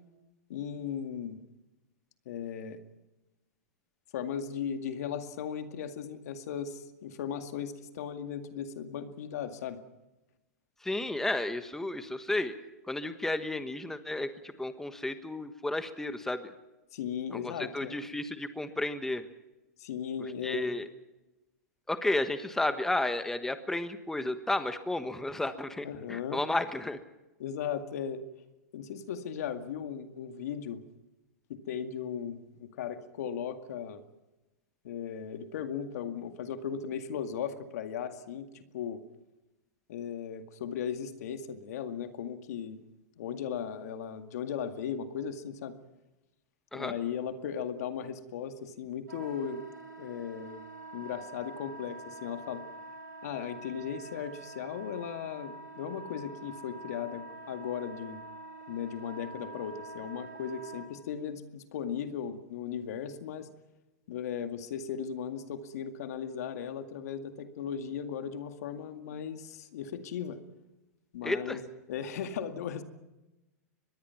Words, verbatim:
em é, formas de, de relação entre essas, essas informações que estão ali dentro desse banco de dados, sabe? Sim, é, isso, isso eu sei. Quando eu digo que é alienígena, é que tipo, é um conceito forasteiro, sabe? Sim, é um exato, conceito é. difícil de compreender. Sim, porque... é. Ok, a gente sabe, ah, ele aprende coisa. Tá, mas como? Sabe? Uhum. É uma máquina. Exato, é. Eu não sei se você já viu um, um vídeo que tem de um, um cara que coloca... É, ele pergunta, faz uma pergunta meio filosófica para a I A, assim, tipo... É, sobre a existência dela, né? Como que... Onde ela, ela, de onde ela veio, uma coisa assim, sabe? Uhum. Aí ela, ela dá uma resposta, assim, muito é, engraçada e complexa, assim. Ela fala, ah, a inteligência artificial, ela não é uma coisa que foi criada agora de, né, de uma década para outra. Assim, é uma coisa que sempre esteve disponível no universo, mas é, vocês, seres humanos, estão conseguindo canalizar ela através da tecnologia agora de uma forma mais efetiva. Mas, Eita! É, ela deu essa...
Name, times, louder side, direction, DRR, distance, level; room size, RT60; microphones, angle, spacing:
voice 1, 0.5-1.4 2.3-2.8 4.1-9.8 16.9-17.9 19.8-20.7 25.8-26.4 27.4-28.2 28.7-30.8 31.5-34.0 34.8-38.5 38.7-39.0 39.9-42.8 43.2-45.8 46.7-49.6 50.0-50.6 50.9-52.6 53.2-58.2 58.7-63.5 64.1-70.4 71.1-71.6 71.9-72.8, left 8 dB, 65° left, 7 dB, 2.1 m, -37 dB
voice 2, 10.8-12.5 12.9-16.5 17.3-19.2 20.4-20.9 21.9-27.0 46.7-46.9 71.2-71.6, left 2 dB, 5° left, 10 dB, 1.3 m, -32 dB
Wind instrument woodwind instrument, 49.1-60.9, right 1 dB, 85° right, 7.0 m, -46 dB
24.0 x 21.0 x 5.9 m, 1.0 s
hypercardioid pair, 120°, 9 cm